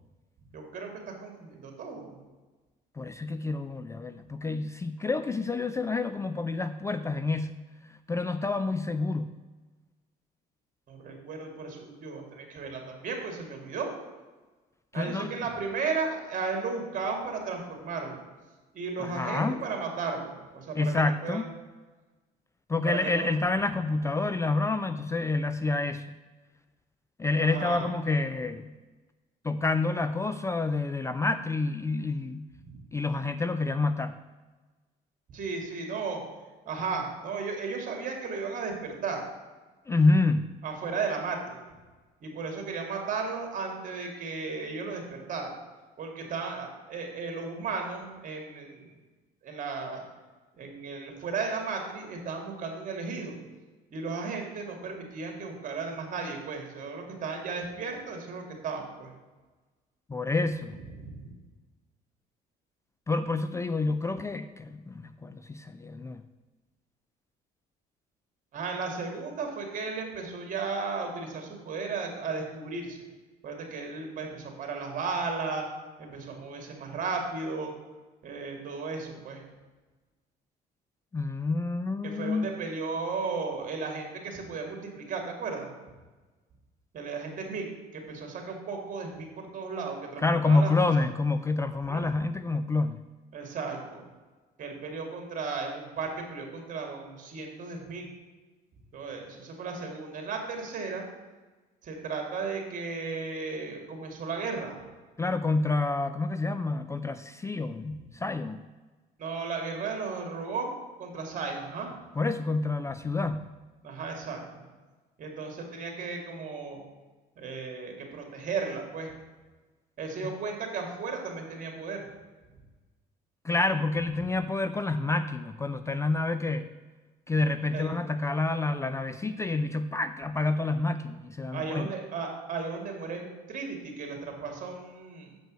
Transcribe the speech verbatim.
Yo creo que estás confundiendo todo. Por eso es que quiero volver a verla. Porque sí, creo que sí salió el cerrajero como para abrir las puertas en eso. Pero no estaba muy seguro. No recuerdo, por eso yo voy a tener que verla también, pues se me olvidó. Ah, yo sé que en la primera a él lo buscaban para transformarlo y los Ajá. agentes para matarlo. O sea, para Exacto. Que no puedan, Porque él, para que él, él no. estaba en las computadoras y las bromas, entonces él hacía eso. Él, él estaba como Ah, que tocando la cosa de, de la Matrix y, y- y los agentes lo querían matar. sí, sí, no. Ajá, no, ellos, ellos sabían que lo iban a despertar Ujú. afuera de la Matrix y por eso querían matarlo antes de que ellos lo despertaran. Porque está, eh, eh, los humanos en, en, en la, en el, fuera de la Matrix estaban buscando un elegido y los agentes no permitían que buscaran más nadie, pues, solo los que estaban ya despiertos, eso es lo que estaban, pues. Por eso. Por, por eso te digo, yo creo que, que- no me acuerdo si salía o no. Ah, en la segunda fue que él empezó ya a utilizar sus poderes, a, a descubrirse. Acuérdate que él pa- empezó a parar las balas, empezó a moverse más rápido, eh, todo eso, pues. Que fue donde Mm, peleó el agente que se podía multiplicar, ¿te acuerdas? El agente Smith, que empezó a sacar un poco de Smith por todos lados, que claro, transformaba como las cosas. clones, como que transformaba a la Ujú, gente como clones. exacto. Que él peleó contra, en un parque peleó contra unos cientos de Smith, todo eso. Esa fue la segunda. En la tercera se trata de que comenzó la guerra. Claro, contra, ¿cómo es que se llama? Contra Sion, Zion. No, la guerra de los robots contra Zion, ajá. Por eso, contra la ciudad. Ajá, exacto. Y entonces él tenía que como eh, que protegerla, pues. Él se dio cuenta que afuera también tenía poder. Claro, porque él tenía poder con las máquinas. Cuando está en la nave que, que de repente van a Él- atacar la, la, la navecita y el bicho ¡pac! Apaga todas las máquinas y se dan ahí es cuenta. donde, ah, ahí es donde muere Trinity, que la traspasa un,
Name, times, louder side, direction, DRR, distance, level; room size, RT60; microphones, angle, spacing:
voice 1, 0.5-0.9 1.2-2.1 10.9-13.9 14.9-18.2 18.7-20.9 21.2-21.4 22.8-23.3 27.4-27.9 32.6-32.8 35.3-36.2 36.7-39.2 40.6-41.6 42.2-45.5 46.0-48.9 49.4-50.0 50.6-53.4 53.9-59.1 60.8-61.3 68.5-73.0 73.4-75.7 76.0-77.7 78.2-79.4 82.0-85.7 86.9-87.7 87.9-90.7 91.8-92.1 93.3-94.1 94.6-98.0 98.9-101.0 101.8-104.8 109.2-110.7 111.0-111.9 113.8-114.6 115.2-116.8 117.4-119.1 120.0-122.0 127.7-127.9 131.5-135.4, right 4 dB, 50° right, 2 dB, 2.2 m, -35 dB
voice 2, 3.0-7.6 7.9-9.3 14.9-15.5 19.0-19.6 20.8-21.5 22.7-26.2 27.2-28.7 29.4-32.5 32.9-34.2 39.9-40.6 60.1-60.7 63.1-66.2 81.1-82.5 90.2-93.0 105.2-108.6 112.2-113.4 123.4-126.7 127.3-131.9, left 3 dB, 15° left, 11 dB, 0.3 m, -28 dB
7.7 x 5.2 x 6.2 m, 1.2 s
cardioid pair, 110°, 17 cm